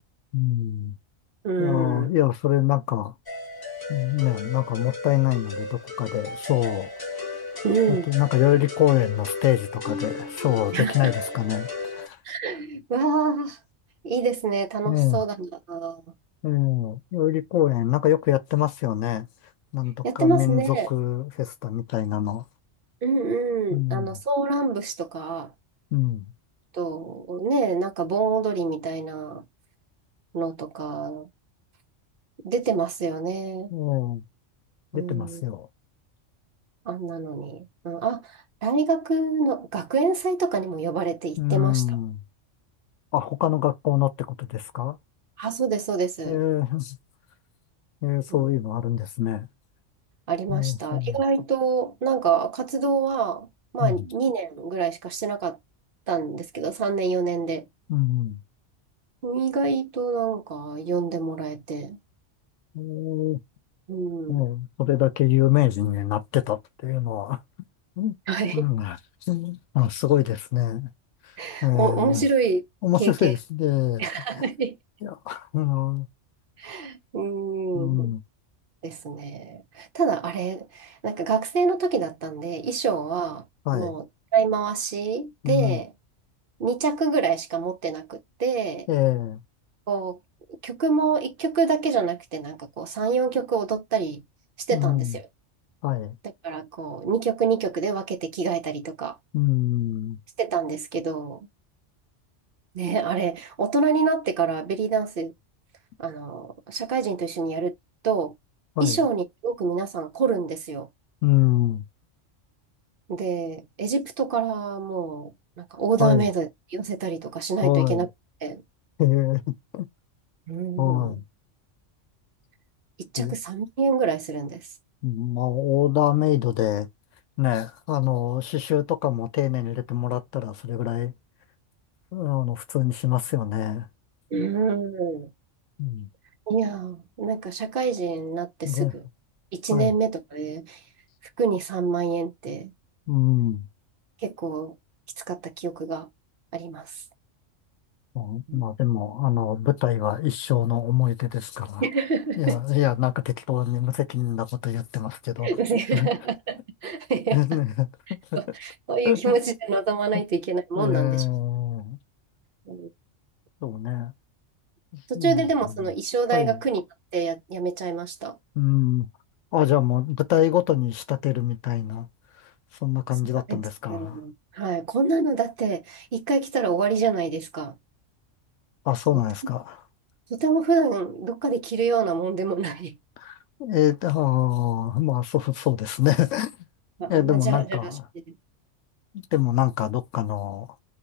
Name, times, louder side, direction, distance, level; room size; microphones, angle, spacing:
voice 1, 0.3-0.9 1.6-3.1 3.9-6.9 7.9-11.7 11.9-12.2 14.9-15.2 16.4-19.3 19.7-22.4 23.7-24.2 25.9-26.3 33.7-34.2 34.9-35.7 41.4-42.2 43.1-45.0 46.3-47.0 48.0-49.5 50.5-51.2 53.8-54.1 57.9-58.4 62.7-63.4 64.3-67.4 68.0-68.1 68.5-69.0 69.3-70.9 71.6-72.3 72.8-74.0 75.0-76.1 77.7-78.2 83.7-84.0 85.4-85.8 88.9-89.4 94.7-95.1 95.8-96.1 99.3-100.2 108.8-109.0 111.2-111.8 116.0-116.3 117.6-118.1 119.0-119.9 120.8-121.2 123.2-123.4 125.0-126.9 127.4-131.1 132.1-133.9 135.8-136.1 138.6-138.9 139.7-139.9 143.1-143.7 148.1-151.8 152.4-155.5 155.9-156.1 157.3-158.2 159.0-159.4 160.1-160.2 160.8-162.0 163.6-164.1 164.9-165.4 166.3-166.6 168.6-169.1 169.5-172.1 172.8-174.2 178.9-179.8 183.2-183.3 183.6-186.5 187.1-188.0 189.1-190.7, left 15 dB, 80° left, 0.9 m, -24 dB
voice 2, 1.4-2.1 7.6-8.1 10.7-11.1 12.2-13.6 14.0-16.0 20.0-20.9 23.0-25.5 26.7-29.4 30.3-31.3 32.4-33.7 34.9-35.4 36.9-41.8 45.4-46.4 48.3-48.5 50.3-53.5 53.7-55.6 56.1-57.6 59.2-62.0 63.9-64.5 68.3-68.7 71.4-72.6 73.0-73.3 74.0-74.7 76.6-78.1 78.8-83.4 83.7-84.0 84.3-85.9 86.6-88.9 89.9-90.2 90.6-94.2 94.7-95.3 96.4-99.2 100.4-101.4 102.7-105.3 106.0-107.7 108.0-108.3 108.8-110.9 113.1-115.3 115.6-118.1 118.4-118.6 120.5-121.2 123.1-124.7 134.3-135.3 136.5-139.0 139.5-140.8 141.4-142.7 144.2-144.7 145.3-146.1 146.5-147.0 148.5-148.6 151.8-152.6 155.4-157.4 158.4-161.2 162.7-162.9 165.1-166.8 167.1-168.4 173.3-173.6 173.9-177.7 180.3-182.9 187.0-188.0, right 5 dB, 55° right, 0.7 m, -26 dB
sound 1, 3.3-12.1, left 3 dB, 20° left, 0.9 m, -34 dB
2.9 x 2.3 x 3.9 m
omnidirectional pair, 1.3 m